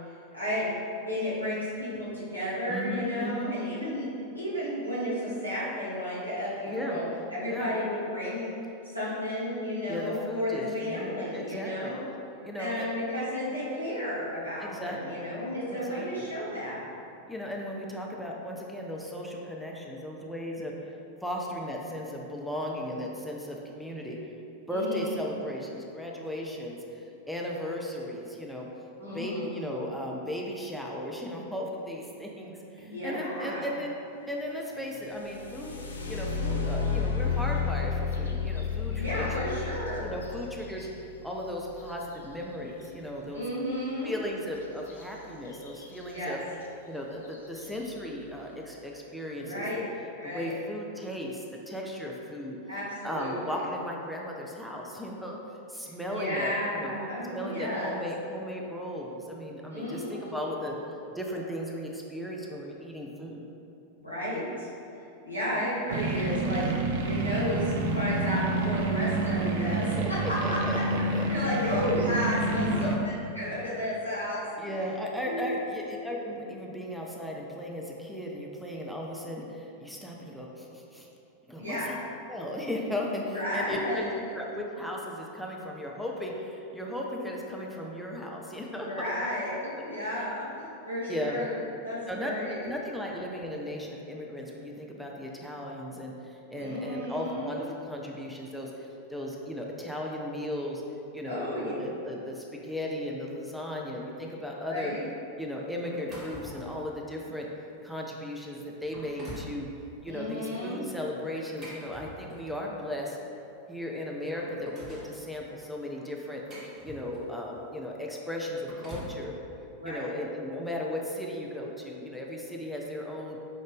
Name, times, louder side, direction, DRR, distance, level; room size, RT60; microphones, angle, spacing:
voice 1, 0.3-0.8 1.0-7.0 7.3-8.5 8.9-12.0 12.5-16.8 24.7-25.2 29.0-29.5 32.8-33.6 38.9-40.1 43.3-44.1 46.1-46.4 49.4-49.8 50.2-50.5 52.7-53.6 56.1-57.9 59.7-60.8 64.0-64.7 65.2-66.6 66.9-69.9 70.3-70.8 71.3-74.8 75.2-75.6 81.6-81.9 83.2-84.1 88.8-92.7 96.5-97.7 101.2-101.7 104.5-105.0 110.0-110.8 119.8-120.1, left 1 dB, 90° right, -10 dB, 1.3 m, -33 dB
voice 2, 2.7-3.5 6.7-7.0 7.4-7.7 9.9-11.9 12.4-12.9 14.6-15.0 15.7-16.3 17.3-24.2 24.7-28.7 29.1-33.9 34.3-35.8 36.1-39.4 40.0-43.4 44.0-46.4 46.8-49.8 50.2-52.6 53.0-55.4 55.7-56.9 57.3-60.7 61.1-63.5 70.0-70.1 70.4-71.3 72.5-73.0 74.6-81.1 81.5-82.0 82.3-89.1 89.5-89.8 91.1-91.4 92.1-100.8 101.1-104.9 105.4-107.5 107.8-109.7 110.0-113.2 113.7-116.4 116.8-119.3 119.8-123.4, left 1 dB, ahead, -2 dB, 0.4 m, -36 dB
sound 1, 35.0-42.8 44.9-45.0 45.5-46.0 46.6-46.7 47.2-47.6, left 5 dB, 70° left, 0.4 m, -32 dB
sound 2, 65.9-73.0, right 2 dB, 55° right, 0.4 m, -28 dB
sound 3, 105.8-106.9 107.5-107.6 108.2-108.3 108.8-109.6 111.3-112.6 113.6-113.7 114.1-115.1 116.0-117.4 118.4-119.2, equal, 25° right, 1.3 m, -45 dB
4.9 x 2.5 x 3.5 m, 2.8 s
figure-of-eight pair, 90°, 0 cm